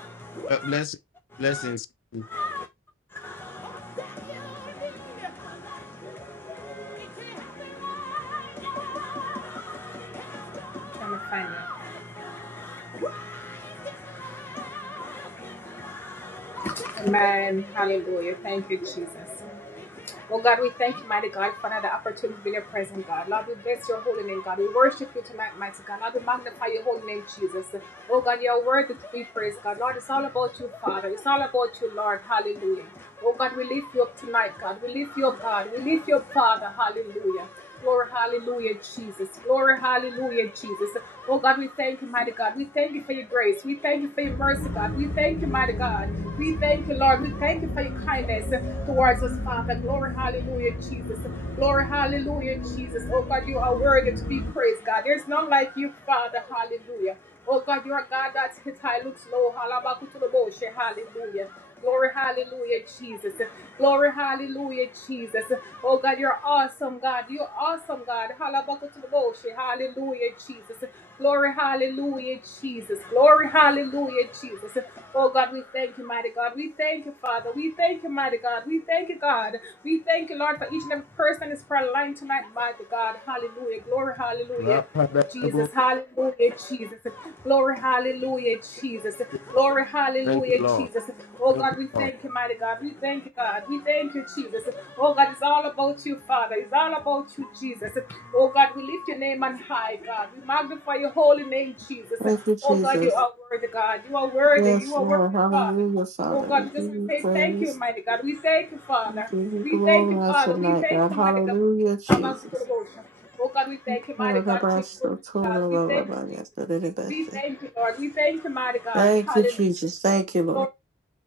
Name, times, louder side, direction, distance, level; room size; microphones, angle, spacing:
voice 1, 0.5-1.0 1.4-1.9 2.1-2.2 84.6-85.7 90.2-90.9 91.5-91.6 91.9-92.1, left 6 dB, 80° left, 0.4 m, -25 dB
voice 2, 17.1-17.5 17.9-18.2 20.4-21.5 23.3-23.4 24.6-24.9 26.6-26.9 28.1-28.8 29.8-30.5 31.3-31.7 32.0-32.4 33.7-33.8 34.3-34.5 35.2-35.6 35.9-36.5 36.8-36.9 37.9-38.3 39.5-40.0 40.4-40.5 41.3-41.9 42.2-42.5 42.8-42.9 43.3-43.5 43.8-44.5 45.0-45.6 46.4-46.7 47.0-47.2 47.4-47.5 48.1-48.4 49.0-49.1 49.9-50.3 51.6-52.2 53.1-54.0 54.6-56.2 57.5-57.6 57.9-58.5 58.9-59.0 59.3-59.5 60.3-60.5 60.8-60.9 61.9-62.3 63.8-64.3 65.8-66.6 67.0-67.2 67.6-67.7 68.1-68.2 69.1-69.3 69.6-70.1 71.2-72.1 73.1-74.1 75.2-75.4 75.7-75.9 76.4-76.5 76.8-76.9 77.3-77.9 78.2-79.4 79.9-80.5 81.2-81.3 81.7-82.0 82.3-82.7 82.9-83.1 83.7-84.3 84.7-84.8 85.8-86.5 87.5-88.5 89.6-90.6 91.4-91.5 92.4-92.7 93.0-93.1 93.4-93.5 93.9-94.0 95.0-95.9 96.3-97.2 98.3-98.7 99.2-99.3 99.7-99.8 100.5-100.6 100.9-101.6 102.6-103.3 103.8-104.6 104.9-105.0 105.5-105.6 106.3-106.6 107.4-107.5 107.8-108.6 108.9-109.0 109.7-110.0 110.3-110.9 112.7-112.8 114.2-114.3 115.9-116.0 117.1-117.2 117.8-117.9 118.2-118.3 118.6-118.7 119.3-119.4 120.6-120.7, left 1 dB, 10° left, 0.7 m, -22 dB
sound 1, 44.2-54.5, left 1 dB, 60° left, 1.6 m, -31 dB
voice 3, 102.2-103.1 104.6-107.7 109.1-112.3 113.9-117.4 118.9-120.7, right 3 dB, 35° right, 0.6 m, -24 dB
4.4 x 3.3 x 3.5 m
head